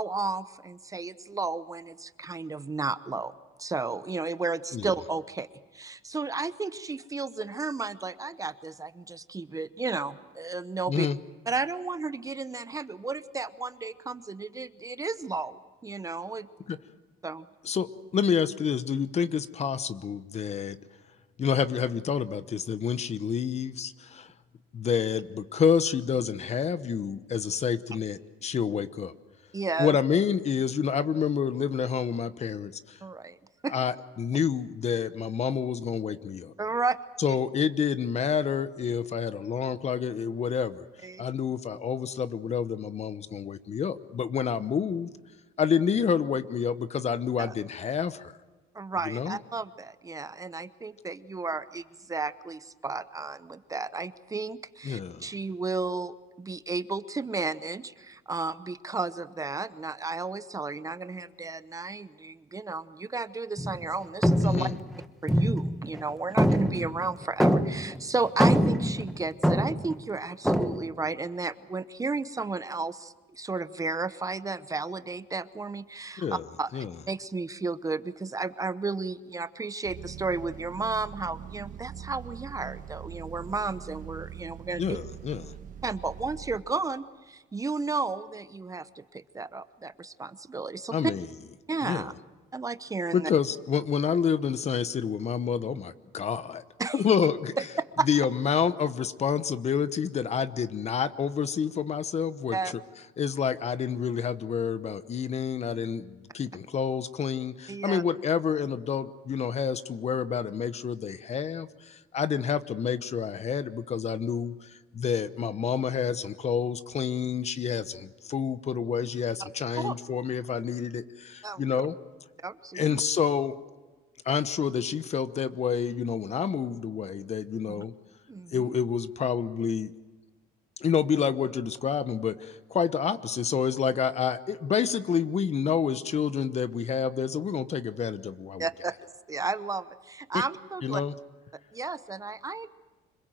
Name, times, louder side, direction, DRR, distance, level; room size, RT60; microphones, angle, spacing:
voice 1, 0.0-3.3 3.6-5.5 5.7-11.1 11.5-16.5 17.2-17.5 29.5-30.0 33.0-33.4 33.6-33.7 36.6-37.0 41.0-41.2 47.5-47.6 48.7-64.7 65.2-76.3 76.6-76.7 77.1-85.0 85.8-91.1 91.7-92.1 92.5-93.3 96.8-97.0 97.6-97.7 98.0-98.1 102.5-102.7 107.7-108.0 119.8-119.9 121.4-121.6 122.4-123.0 127.8-127.9 128.3-128.7 138.6-138.9 139.3-141.0 141.7-142.7, right 3 dB, 20° right, 13 dB, 0.8 m, -33 dB
voice 2, 17.6-20.8 21.4-24.3 24.7-29.1 29.8-33.0 33.7-36.5 37.2-40.8 41.2-45.1 45.6-48.3 49.0-49.4 54.8-55.3 64.4-64.7 76.2-76.4 76.7-76.9 84.8-85.5 90.9-91.3 91.8-92.1 93.1-96.6 96.9-97.5 98.1-102.6 103.2-121.9 122.7-123.5 124.2-127.9 128.5-129.9 130.8-138.6 140.8-141.1, left 7 dB, 40° left, 14 dB, 1.0 m, -28 dB
sound 1, 63.6-63.9 64.2-66.0 66.4-68.0 68.3-70.0 70.4-70.8, equal, ahead, 1.4 m, -24 dB
sound 2, 79.8-86.6, right 9 dB, 50° right, 1.3 m, -43 dB
26.0 x 21.5 x 7.7 m, 1.2 s
cardioid pair, 110°, 17 cm